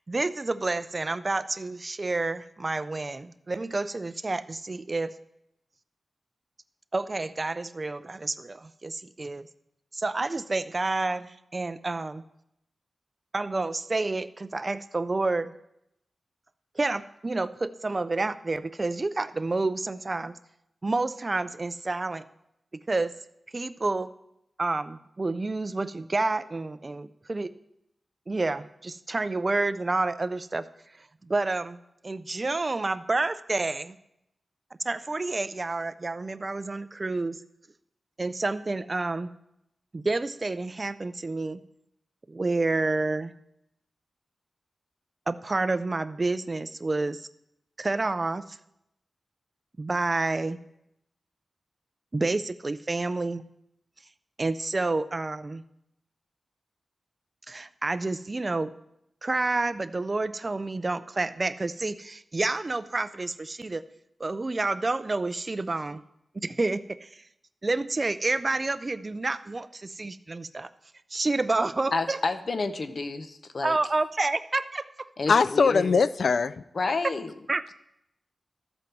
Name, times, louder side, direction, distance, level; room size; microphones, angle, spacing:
voice 1, 0.1-5.1 6.9-9.5 9.9-12.2 13.3-15.5 16.8-20.3 20.8-22.2 22.9-23.1 23.5-24.1 24.6-27.5 28.3-30.6 31.2-31.8 32.0-34.0 34.8-37.4 38.2-39.3 39.9-41.6 42.3-43.3 45.3-47.3 47.8-48.4 49.8-50.6 52.1-53.4 54.4-55.6 57.5-58.7 59.2-63.8 64.2-66.0 66.4-67.1 67.6-70.7 71.1-72.2 73.6-75.1 77.5-77.7, right 3 dB, 30° right, 0.4 m, -29 dB
voice 2, 71.9-73.8 75.2-76.0 76.7-77.3, left 3 dB, 50° left, 0.7 m, -30 dB
voice 3, 75.3-76.6, left 5 dB, 65° left, 0.3 m, -21 dB
13.0 x 7.8 x 4.6 m
wide cardioid pair, 135°, 0 cm